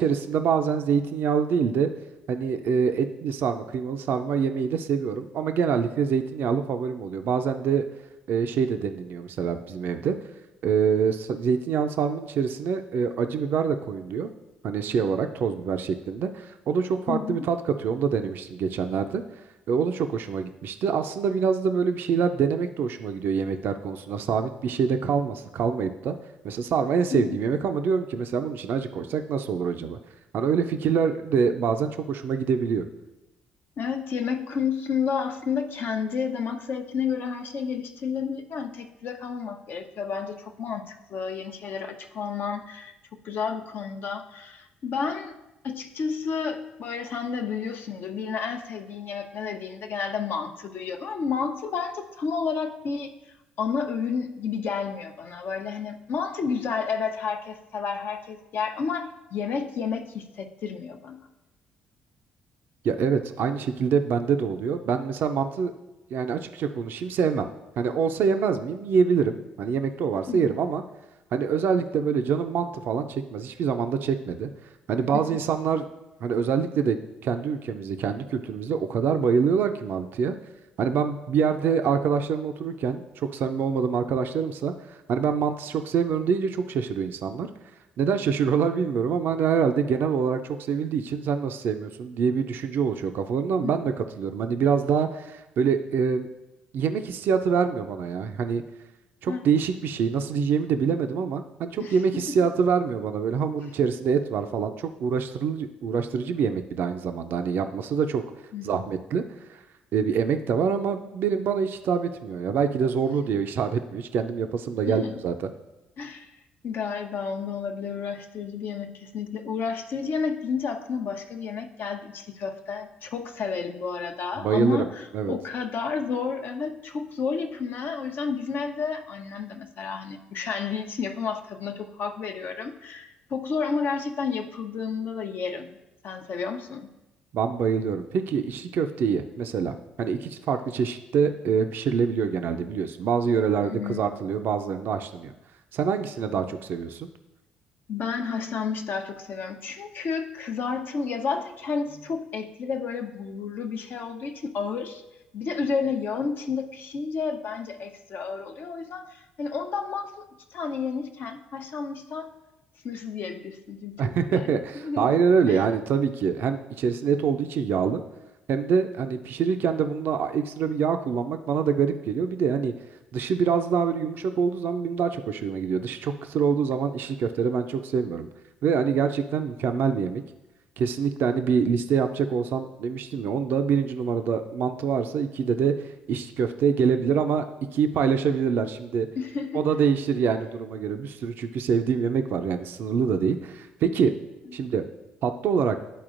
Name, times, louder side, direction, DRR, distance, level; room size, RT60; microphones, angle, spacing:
voice 1, 0.0-1.9 2.3-7.8 8.3-10.2 10.6-14.3 14.6-19.2 19.7-26.1 26.4-30.0 30.3-32.8 62.8-65.7 66.1-67.5 67.8-70.8 71.3-74.5 74.9-75.9 76.2-80.3 80.8-84.7 85.1-87.5 88.0-96.3 96.7-98.6 99.2-108.2 108.6-109.2 109.5-109.6 109.9-115.5 124.4-124.9 125.1-125.3 137.3-145.3 145.7-147.1 164.0-168.0 168.5-172.7 173.1-178.3 178.6-180.2 180.8-187.4 187.7-189.1 189.5-194.1 194.5-194.8 195.2-195.8, right 6 dB, 65° right, 7 dB, 0.4 m, -25 dB
voice 2, 17.1-17.5 27.1-27.5 33.8-42.9 43.2-45.4 45.6-53.2 53.6-61.3 70.3-70.6 75.1-75.4 93.6-93.8 99.3-99.5 101.8-102.5 108.5-108.9 114.9-115.3 116.0-116.4 116.6-135.8 136.0-136.9 143.7-144.2 146.3-146.4 147.9-155.0 155.3-162.3 162.8-164.6 164.8-165.6 189.2-189.8, left 5 dB, 60° left, 5 dB, 0.7 m, -31 dB
11.0 x 4.1 x 2.5 m, 1.0 s
hypercardioid pair, 55°, 4 cm